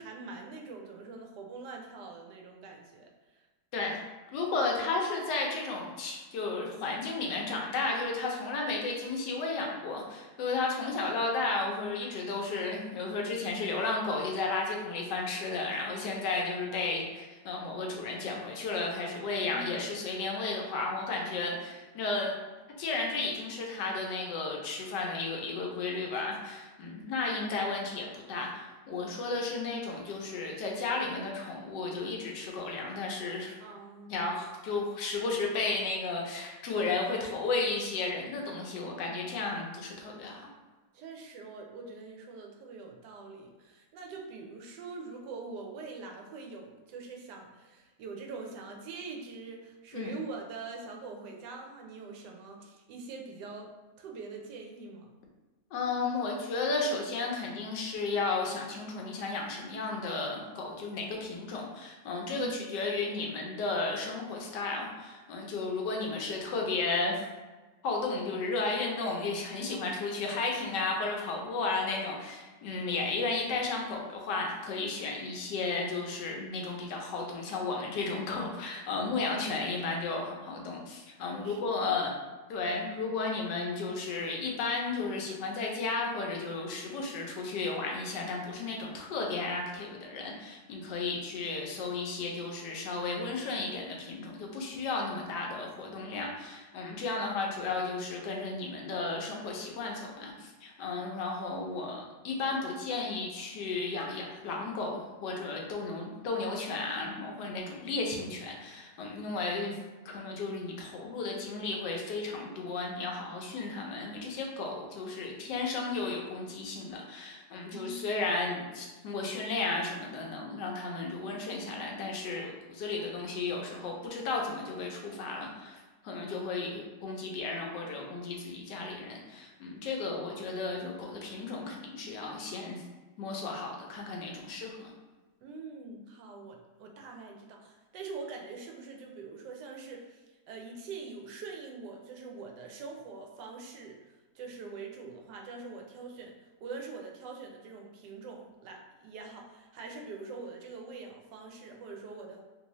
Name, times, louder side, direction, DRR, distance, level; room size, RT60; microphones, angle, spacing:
voice 1, 0.0-3.4 19.4-20.1 33.6-34.4 38.7-39.3 40.9-53.7 54.0-55.1 62.3-62.9 79.3-79.7 81.3-81.9 117.7-118.0 135.4-146.3 146.6-152.4, right 4 dB, 85° right, 2 dB, 1.2 m, -44 dB
voice 2, 4.3-22.3 22.8-33.6 34.1-40.5 49.9-50.1 55.7-67.2 67.8-82.1 82.5-109.8 110.0-125.8 126.0-132.8 133.2-134.9, left 3 dB, 90° left, 0 dB, 1.3 m, -34 dB
3.3 x 2.7 x 2.9 m, 1.2 s
omnidirectional pair, 1.8 m